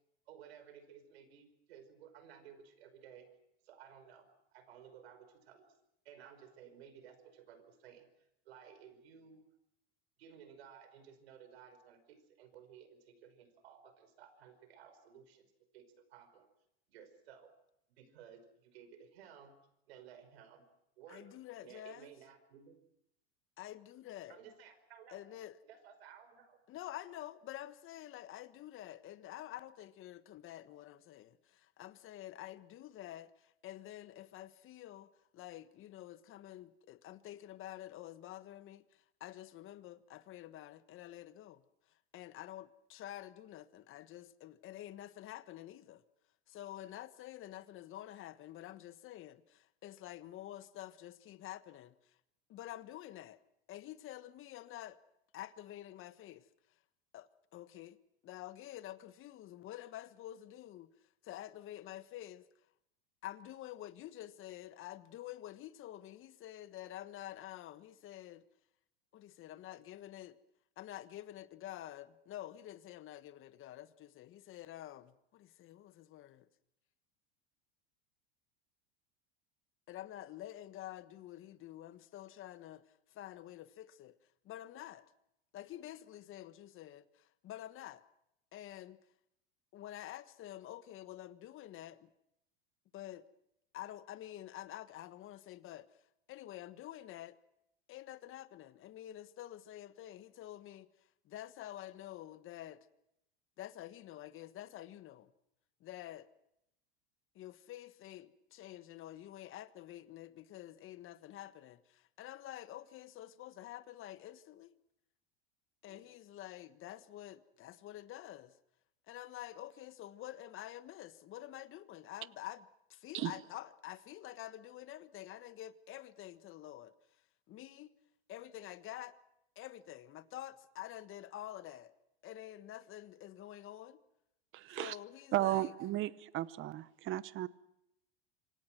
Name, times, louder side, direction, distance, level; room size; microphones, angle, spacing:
voice 1, 0.3-3.3 3.6-5.7 6.1-9.5 10.2-15.5 15.7-16.5 16.9-17.5 17.9-19.5 19.9-20.6 21.0-21.3 21.6-22.8 24.3-25.2 25.7-26.6 115.8-116.1, right 8 dB, 75° right, 5.3 m, -56 dB
voice 2, 21.1-22.1 23.6-24.4 25.1-25.6 26.7-41.6 41.9-46.0 46.5-52.2 52.5-53.4 53.7-55.0 55.3-56.5 57.1-58.0 58.2-60.9 61.2-62.5 63.2-68.4 69.1-70.4 70.8-76.5 79.9-84.2 84.4-85.1 85.5-88.0 88.5-89.0 89.7-92.1 92.9-93.3 93.7-96.0 96.3-97.4 97.9-100.9 101.2-102.9 103.6-105.3 105.8-106.3 107.3-114.7 115.8-118.6 119.1-127.9 128.3-129.1 129.5-131.9 132.2-134.0 134.7-135.7, left 13 dB, 40° left, 1.4 m, -48 dB
voice 3, 134.5-135.0 135.3-137.5, right 16 dB, 40° right, 0.9 m, -35 dB
26.5 x 25.0 x 6.1 m
hypercardioid pair, 105°, 31 cm